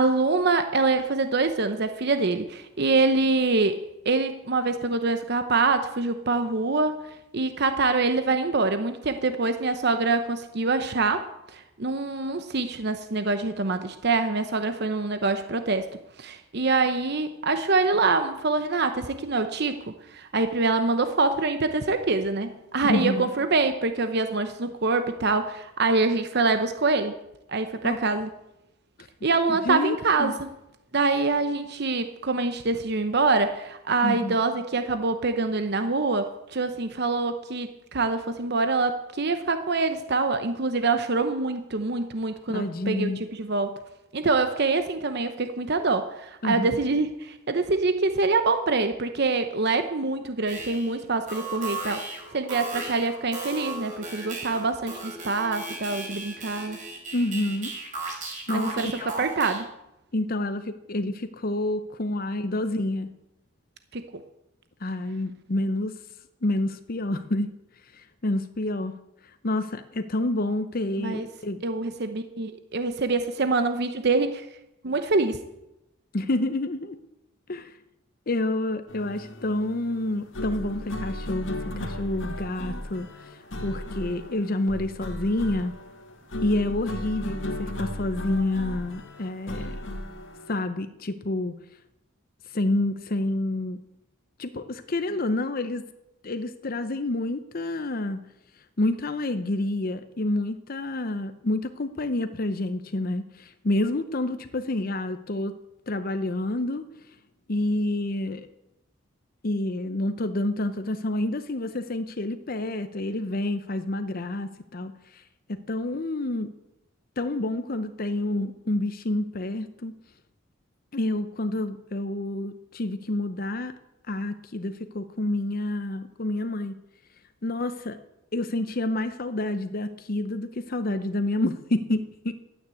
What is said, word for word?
A Luna, ela ia fazer dois anos, é filha dele. E ele, ele uma vez pegou doença do carrapato, fugiu pra rua e cataram ele e levaram embora. Muito tempo depois, minha sogra conseguiu achar num, num sítio, nesse negócio de retomada de terra. Minha sogra foi num negócio de protesto. E aí, achou ele lá, falou, Renata, esse aqui não é o Tico? Aí primeiro ela mandou foto pra mim pra ter certeza, né? Aí uhum. eu confirmei, porque eu vi as manchas no corpo e tal. Aí a gente foi lá e buscou ele. Aí foi pra casa. E a Luna tava em casa. Daí a gente, como a gente decidiu ir embora, a uhum. idosa que acabou pegando ele na rua, tipo assim, falou que caso eu fosse embora, ela queria ficar com eles e tal. Inclusive ela chorou muito, muito, muito quando Tadinha. eu peguei o Tico de volta. Então eu fiquei assim também, eu fiquei com muita dó. Aí uhum. eu decidi, eu decidi que seria bom pra ele, porque lá é muito grande, tem muito espaço pra ele correr e tal. Se ele viesse pra cá, ele ia ficar infeliz, né? Porque ele gostava bastante do espaço e tal, de brincar. Uhum. Mas não foi só ficar apertado. Então ela, ele ficou com a idosinha. Ficou. Ai, menos, menos pior, né? Menos pior. Nossa, é tão bom ter... Mas eu recebi, eu recebi essa semana um vídeo dele muito feliz. eu, eu acho tão, tão bom ter cachorro, assim, cachorro, gato, porque eu já morei sozinha e é horrível você ficar sozinha, é, sabe? Tipo, sem, sem... Tipo, querendo ou não, eles, eles trazem muita... muita alegria e muita, muita companhia pra gente, né? Mesmo estando, tipo assim, ah, eu tô trabalhando e, e não tô dando tanta atenção, ainda assim você sente ele perto, aí ele vem, faz uma graça e tal. É tão, tão bom quando tem um, um bichinho perto. Eu, quando eu tive que mudar, a Kida ficou com minha, com minha mãe. Nossa, eu sentia mais saudade da Kida do que saudade da minha mãe.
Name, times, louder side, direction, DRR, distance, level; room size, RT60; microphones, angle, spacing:
voice 1, 0.0-7.0 7.3-15.9 16.2-27.1 27.5-28.3 29.2-30.5 30.9-43.1 43.4-43.8 44.1-52.1 52.3-56.8 58.5-59.7 63.9-64.0 71.0-71.3 71.6-74.4 74.8-75.4, right 3 dB, 55° right, 9 dB, 0.9 m, -25 dB
voice 2, 22.9-23.3 27.8-28.0 29.5-30.3 34.0-34.4 42.5-43.2 46.4-46.8 57.1-57.7 58.5-59.2 60.1-63.1 64.8-65.9 66.4-67.5 67.9-69.0 69.4-71.6 76.1-77.0 77.5-77.8 78.3-85.7 86.4-89.8 90.5-91.5 92.5-93.8 94.4-95.8 96.2-98.2 98.8-105.6 105.9-106.9 107.5-108.5 109.4-115.2 115.5-116.5 117.2-119.9 120.9-123.7 124.1-126.8 127.4-128.0 128.3-132.4, left 1 dB, 45° left, 9 dB, 0.8 m, -28 dB
sound 1, 50.5-50.9 51.3-59.6, right 2 dB, 40° right, 4.5 m, -36 dB
sound 2, 78.9-90.6, left 1 dB, 70° left, 2.0 m, -36 dB
12.0 x 9.6 x 8.4 m, 0.89 s
head